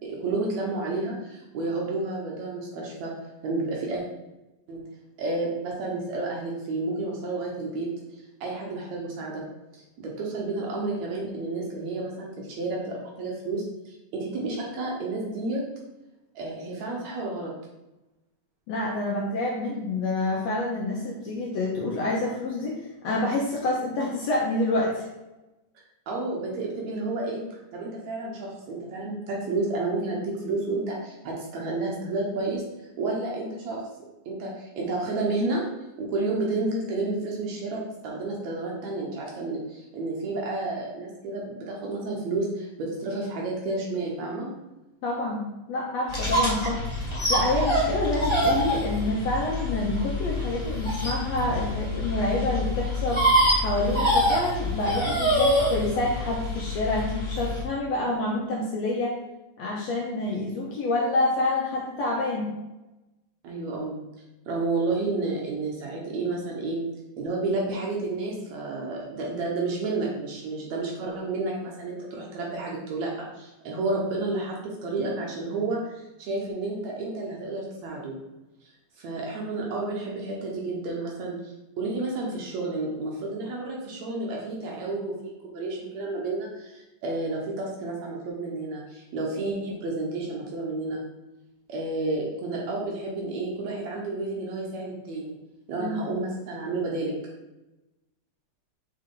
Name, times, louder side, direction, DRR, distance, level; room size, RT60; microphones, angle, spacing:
voice 1, 0.0-3.1 3.4-4.0 4.7-4.8 5.2-7.9 8.4-9.4 10.0-15.6 16.4-17.5 26.1-27.4 27.7-32.6 33.0-33.8 34.3-35.6 36.0-44.5 63.4-64.0 64.5-66.8 67.2-78.1 79.0-91.0 91.7-95.4 95.7-97.1, right 2 dB, 65° right, -2 dB, 2.0 m, -31 dB
voice 2, 18.7-25.0 45.0-46.8 47.3-59.2 59.6-62.5 95.8-96.0, left 2 dB, 70° left, -3 dB, 1.7 m, -27 dB
sound 1, 46.1-57.6, equal, 30° left, 0.5 m, -26 dB
5.7 x 4.5 x 3.8 m, 1.0 s
omnidirectional pair, 3.8 m